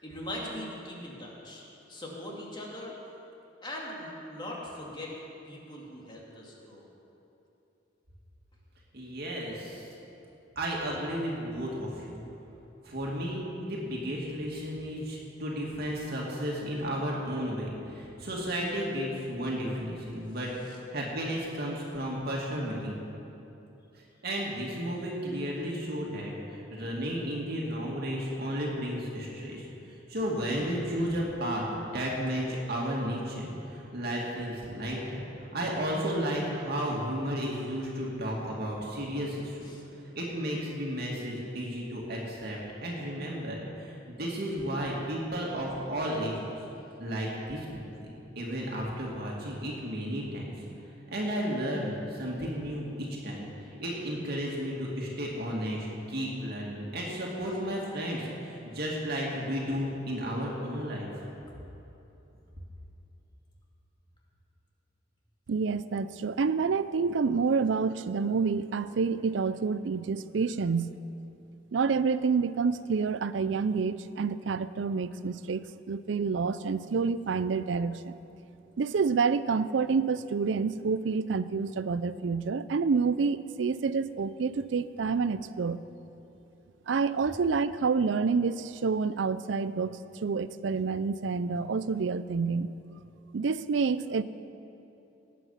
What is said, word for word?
It reminds me to keep in touch, support each other, and not forget people who helped us grow. Yes, I agree with both of you. For me, the biggest lesson is to define success in our own way. Society gives one definition, but happiness comes from personal meaning. And this movie clearly showed that running in the wrong race only brings stress. So when we choose a path that matches our nature, life feels lighter. I also like how humor is used to talk about serious issues. It makes the message easy to accept. And remember, this is why people of all ages like this movie, even after watching it many times. And I learn something new each time. It encouraged me to stay honest, keep learning, and support my friends just like we do in our own life. Yes, that's true. And when I think more about the movie, I feel it also teaches patience. Not everything becomes clear at a young age, and the character makes mistakes, feel lost, and slowly find their direction. This is very comforting for students who feel confused about their future, and the movie says it is okay to take time and explore. I also like how learning is shown outside books through experiments and uh, also real thinking. This makes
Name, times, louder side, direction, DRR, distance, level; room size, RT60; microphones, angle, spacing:
voice 1, 0.0-1.6 1.9-2.9 3.6-5.1 5.4-6.9 20.3-20.8 39.6-39.8, left 1 dB, 25° left, -3 dB, 2.5 m, -41 dB
voice 2, 8.9-9.9 10.6-12.3 12.8-20.5 20.9-23.0 23.9-29.7 30.1-39.7 40.0-46.6 47.0-48.1 48.4-50.5 51.1-61.1, equal, 60° right, -3 dB, 2.3 m, -33 dB
voice 3, 65.5-71.0 71.7-78.2 78.8-85.8 86.9-92.7 93.3-94.2, right 5 dB, 75° right, 15 dB, 0.4 m, -28 dB
18.5 x 8.5 x 5.7 m, 3.0 s
head